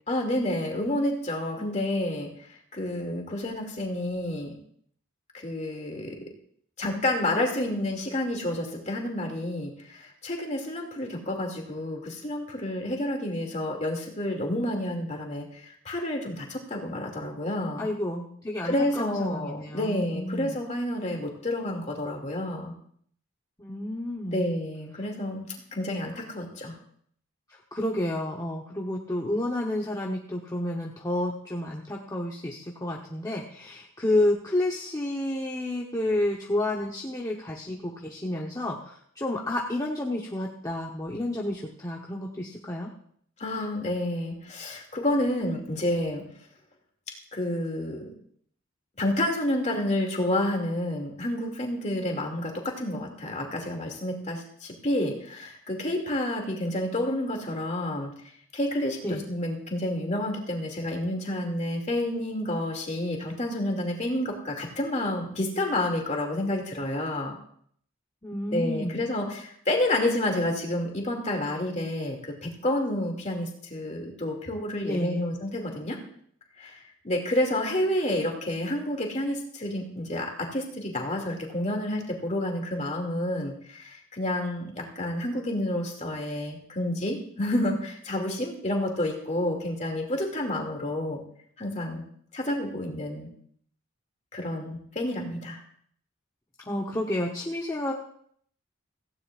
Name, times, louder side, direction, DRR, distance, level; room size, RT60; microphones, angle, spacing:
voice 1, 0.1-2.3 2.7-4.5 5.3-6.1 6.8-17.9 18.6-22.7 24.3-25.5 25.7-26.8 43.4-46.2 47.3-48.1 49.0-58.1 58.5-67.4 68.5-76.0 76.6-91.2 91.6-92.0 92.3-93.3 94.3-95.6, left 1 dB, 35° left, 1 dB, 2.5 m, -29 dB
voice 2, 17.8-20.6 23.6-24.5 27.5-42.9 59.0-59.2 68.2-69.0 74.8-75.2 96.7-97.9, left 1 dB, 15° left, -2 dB, 1.0 m, -30 dB
17.5 x 16.0 x 2.5 m, 0.63 s
head